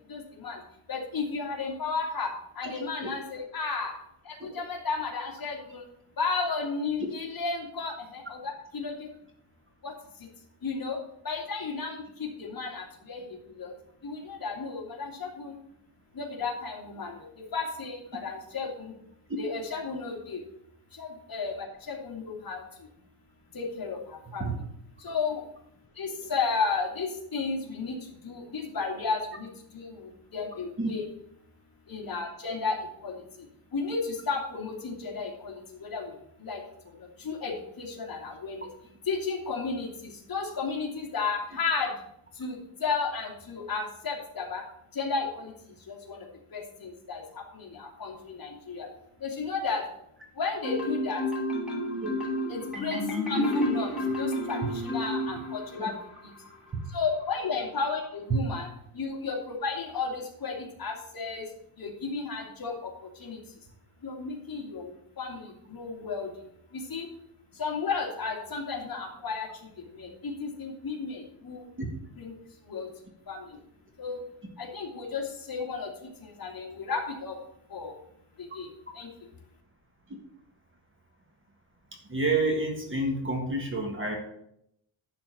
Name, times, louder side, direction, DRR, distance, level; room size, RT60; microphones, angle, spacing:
voice 1, 0.1-0.6 0.9-3.9 4.2-5.8 6.2-9.1 9.8-10.3 10.6-11.0 11.2-13.7 14.0-15.6 16.1-19.0 19.4-20.4 20.9-22.9 23.5-24.6 25.0-25.4 26.0-31.1 31.9-38.7 39.1-41.9 42.3-44.6 44.9-48.9 49.2-49.8 50.3-51.2 52.5-53.0 53.3-55.9 56.2-56.3 56.9-58.7 58.9-61.5 61.8-63.4 64.0-66.3 66.7-67.1 67.5-71.7 72.2-72.3 72.6-72.9 73.3-73.6 74.0-74.2 74.6-77.4 77.7-77.9 78.4-78.7 78.9-79.3, left 4 dB, 45° left, -1 dB, 2.4 m, -33 dB
voice 2, 2.7-3.1 7.0-7.1 24.4-24.6 30.8-30.9 52.0-52.1 55.8-55.9 56.7-56.8 58.3-58.4 71.8-71.9 82.1-84.2, right 2 dB, 25° right, 2 dB, 1.7 m, -29 dB
Marimba xylophone, 50.6-55.8, left 1 dB, ahead, 2.8 m, -30 dB
11.0 x 4.2 x 7.8 m, 0.75 s
wide cardioid pair, 155°, 50 cm